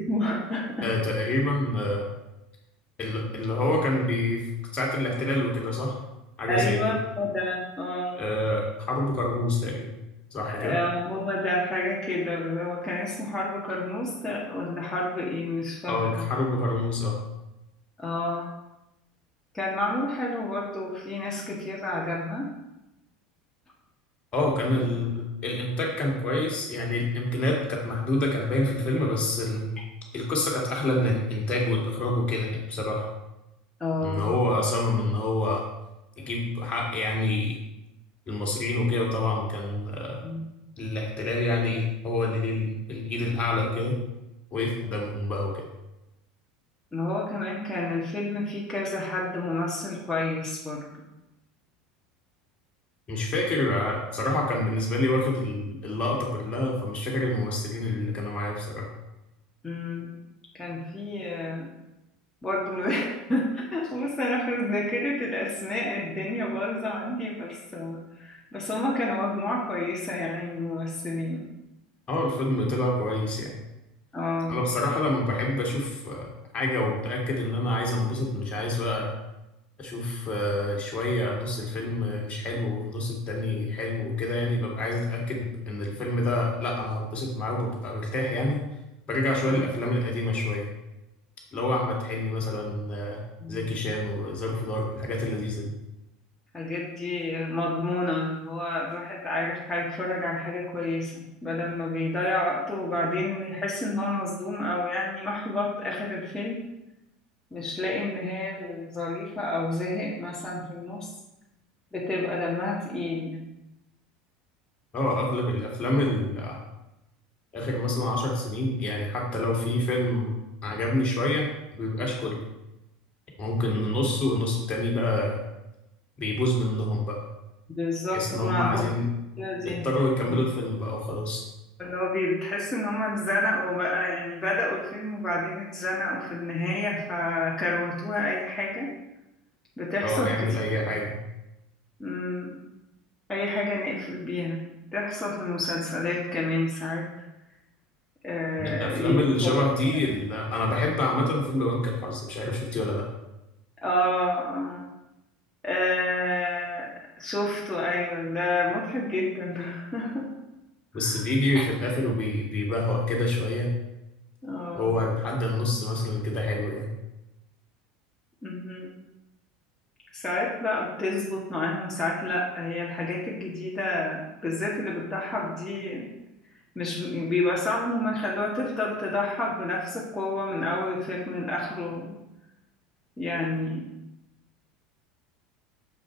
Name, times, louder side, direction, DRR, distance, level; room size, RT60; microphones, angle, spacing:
voice 1, 0.0-0.9 6.5-8.1 10.5-16.3 18.0-18.5 19.5-22.5 24.8-24.9 29.8-29.9 33.8-34.3 40.2-40.4 46.9-50.9 59.6-60.1 60.5-61.7 62.4-71.5 74.1-74.5 89.5-89.6 93.4-93.8 96.5-106.6 107.5-111.1 111.9-113.4 127.7-128.9 129.4-129.9 130.2-130.4 131.8-138.9 139.8-140.8 142.0-142.6 143.3-147.1 148.2-149.6 153.8-154.9 155.6-156.9 157.2-160.3 160.9-161.3 161.5-161.6 164.4-164.9 168.4-168.9 170.1-176.1 176.8-182.2 183.2-183.8, left 2 dB, 15° left, -5 dB, 1.8 m, -29 dB
voice 2, 0.8-2.1 3.0-4.5 4.7-6.0 6.4-6.9 8.1-9.9 10.3-10.8 15.9-17.2 24.3-29.7 30.1-33.1 34.0-35.6 36.2-37.6 38.3-40.2 40.8-44.0 44.5-45.6 53.1-58.9 72.1-73.6 74.5-79.1 79.8-88.6 89.1-90.7 91.5-93.2 93.5-95.7 114.9-116.6 117.5-120.3 120.6-121.5 121.8-122.4 123.4-125.4 126.2-127.2 128.1-129.1 129.6-131.4 140.0-141.2 148.6-153.1 160.9-163.7 164.7-166.9, left 2 dB, 35° left, -1 dB, 2.3 m, -27 dB
7.2 x 5.2 x 4.6 m, 0.92 s
hypercardioid pair, 85°, 4 cm